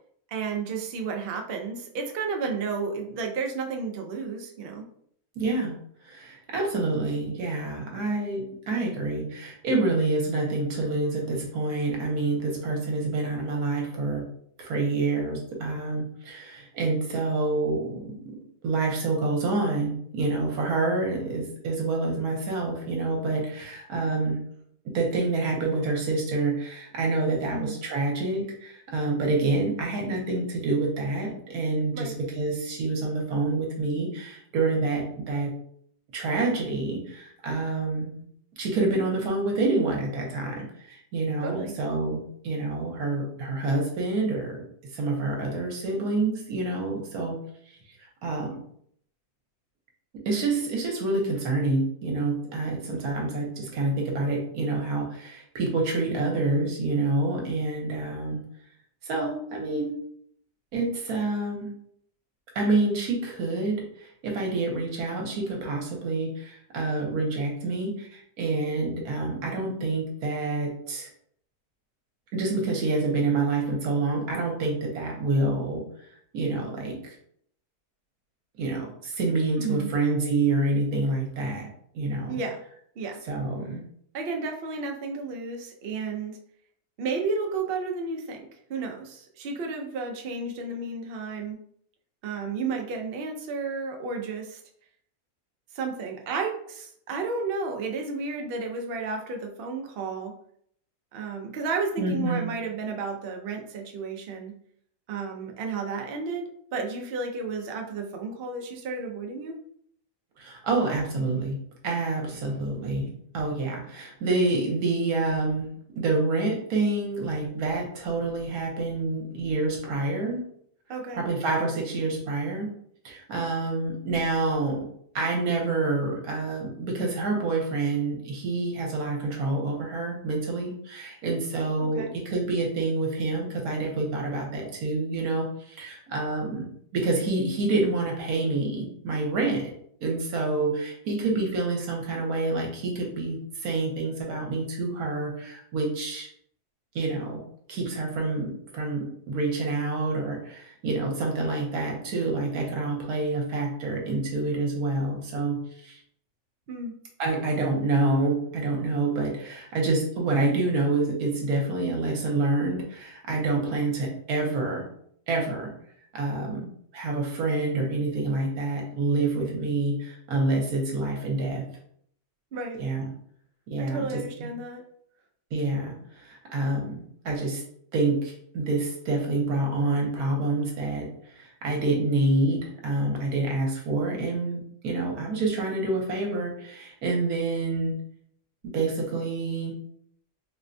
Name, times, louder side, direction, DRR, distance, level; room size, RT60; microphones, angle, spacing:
voice 1, 0.3-4.9 27.5-27.7 31.9-32.2 41.4-41.8 79.6-79.9 82.3-82.6 83.0-83.2 84.1-86.4 87.0-91.6 92.2-94.6 95.7-100.3 101.1-104.5 105.1-109.6 120.9-121.2 131.8-132.1 156.7-156.9 172.5-172.8 173.8-174.8, right 4 dB, 90° right, 3 dB, 0.5 m, -32 dB
voice 2, 5.4-5.7 6.0-14.3 14.6-18.4 18.6-24.4 24.8-35.5 36.1-38.2 38.6-44.6 44.9-47.4 48.2-48.6 50.3-58.4 59.0-59.9 60.7-61.7 62.5-71.1 72.3-75.8 76.3-77.1 78.6-81.7 81.9-82.4 83.2-83.8 102.0-102.4 110.4-115.7 116.0-120.4 121.1-122.7 123.0-124.9 125.1-136.7 136.9-139.7 140.0-146.3 146.9-147.4 147.7-156.0 157.2-164.8 165.3-165.7 166.1-171.7 172.8-173.1 173.7-174.5 175.5-177.6 177.9-181.1 181.4-187.9 188.7-189.8, right 3 dB, 70° right, 0 dB, 1.3 m, -27 dB
4.1 x 2.1 x 2.5 m, 0.65 s
omnidirectional pair, 1.7 m